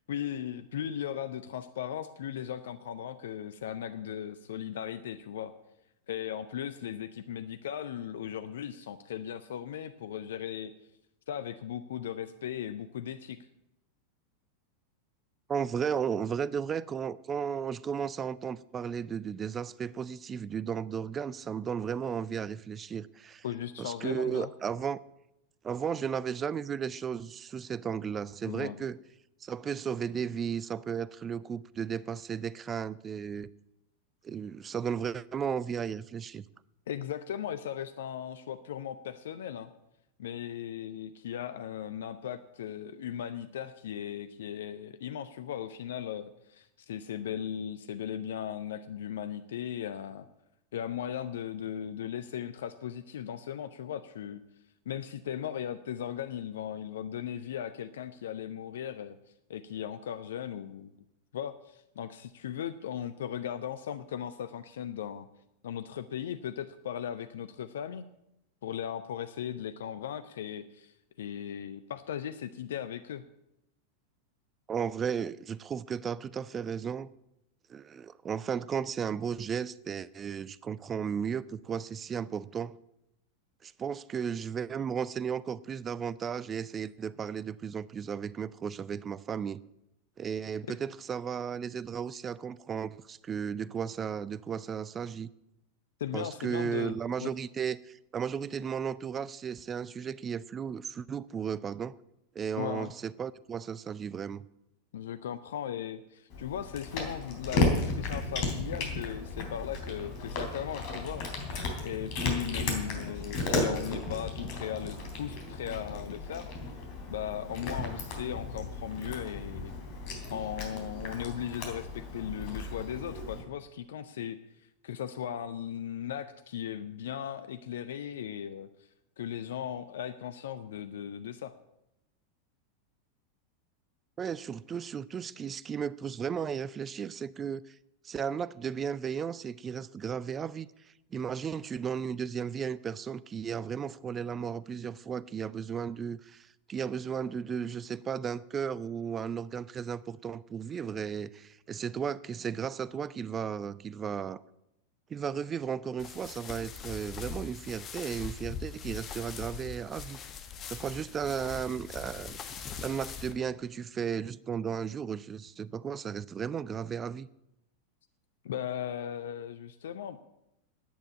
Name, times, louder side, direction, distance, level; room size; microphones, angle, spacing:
voice 1, 0.1-5.5 6.1-10.7 11.3-13.4 23.4-24.5 28.5-28.8 36.9-39.7 40.2-50.3 50.7-54.4 54.9-59.2 59.5-60.9 61.3-65.3 65.6-68.0 68.6-73.2 90.7-90.8 96.0-97.3 102.6-102.9 104.9-111.2 111.8-116.5 117.1-119.7 120.3-124.4 124.8-128.7 129.2-131.5 168.4-170.2, left 9 dB, 60° left, 0.5 m, -37 dB
voice 2, 15.5-23.4 23.8-25.0 25.6-29.0 29.4-33.5 34.2-36.5 74.7-77.1 77.7-82.8 83.6-89.6 90.2-95.3 96.1-101.9 102.4-104.4 134.2-137.7 138.0-140.7 141.1-154.4 155.1-160.2 160.6-162.4 162.8-167.3, right 7 dB, 20° right, 0.4 m, -34 dB
Cat, 106.3-123.4, left 2 dB, 45° left, 3.3 m, -35 dB
sound 1, 156.0-163.3, left 6 dB, 30° left, 1.3 m, -42 dB
10.0 x 8.9 x 8.4 m
figure-of-eight pair, 90°, 0 cm